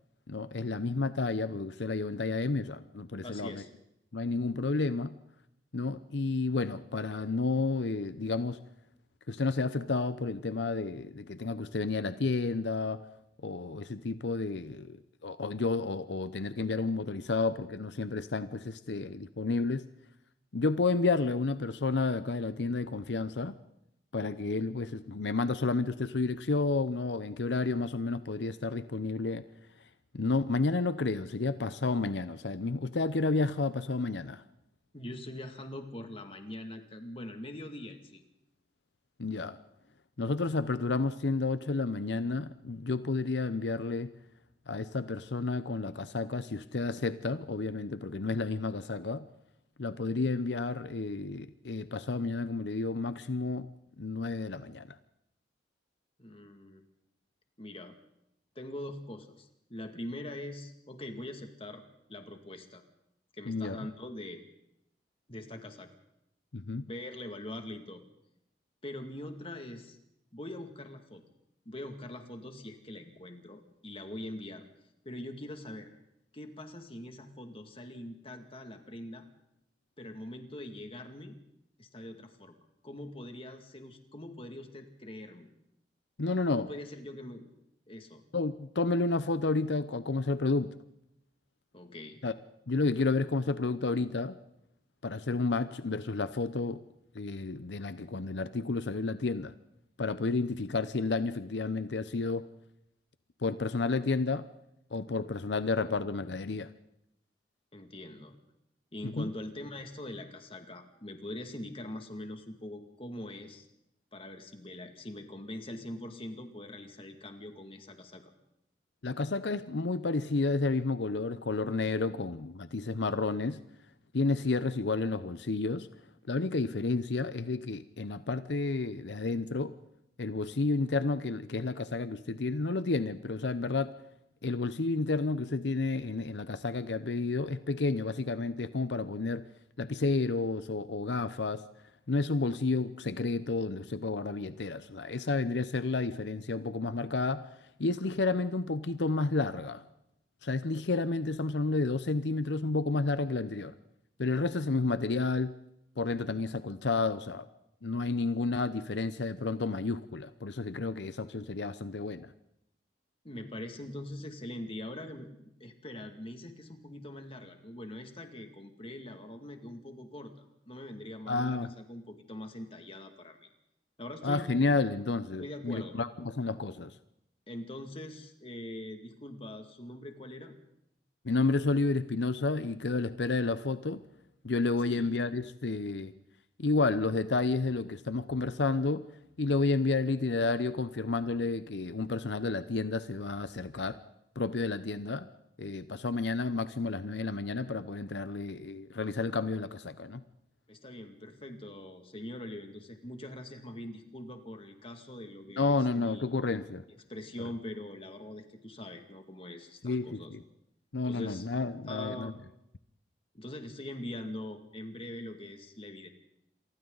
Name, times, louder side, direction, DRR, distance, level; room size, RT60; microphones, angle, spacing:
voice 1, 0.3-3.6 4.1-5.1 5.7-8.6 9.3-13.0 13.4-15.0 15.2-19.9 20.5-23.5 24.1-29.4 30.1-34.4 39.2-39.6 40.2-44.1 44.7-49.2 49.8-53.7 54.0-54.9 63.5-63.9 66.5-66.9 86.2-86.7 88.3-90.7 92.2-92.3 92.7-94.4 95.0-96.8 97.1-99.5 100.0-102.5 103.4-104.4 104.9-106.7 109.0-109.3 119.0-123.6 124.1-125.9 126.3-129.7 130.2-133.9 134.4-139.4 139.8-141.6 142.1-147.5 147.8-149.8 150.4-153.7 154.2-155.5 156.0-157.5 157.8-162.3 171.3-171.7 174.2-177.0 181.2-184.0 184.4-186.1 186.6-189.0 189.4-194.0 194.4-195.3 195.6-200.2 205.6-206.8 209.8-210.4 210.9-212.3, left 3 dB, 85° left, 13 dB, 0.7 m, -31 dB
voice 2, 3.2-3.7 34.9-38.2 56.2-56.8 57.6-58.0 58.6-61.8 62.1-62.8 63.3-64.4 65.3-65.9 66.9-68.1 68.8-70.0 70.3-71.2 71.7-74.6 75.0-75.9 76.3-79.3 80.0-81.4 81.8-82.6 82.8-85.5 86.5-87.5 87.9-88.2 91.7-92.2 107.7-108.4 108.9-113.7 114.1-118.3 163.2-173.5 174.0-174.5 175.4-176.0 177.5-180.5 184.9-185.1 200.7-206.3 207.1-210.3 211.0-211.5 211.8-212.3 213.3-216.1, left 1 dB, 30° left, 6 dB, 2.3 m, -43 dB
28.0 x 24.0 x 4.0 m, 0.80 s
head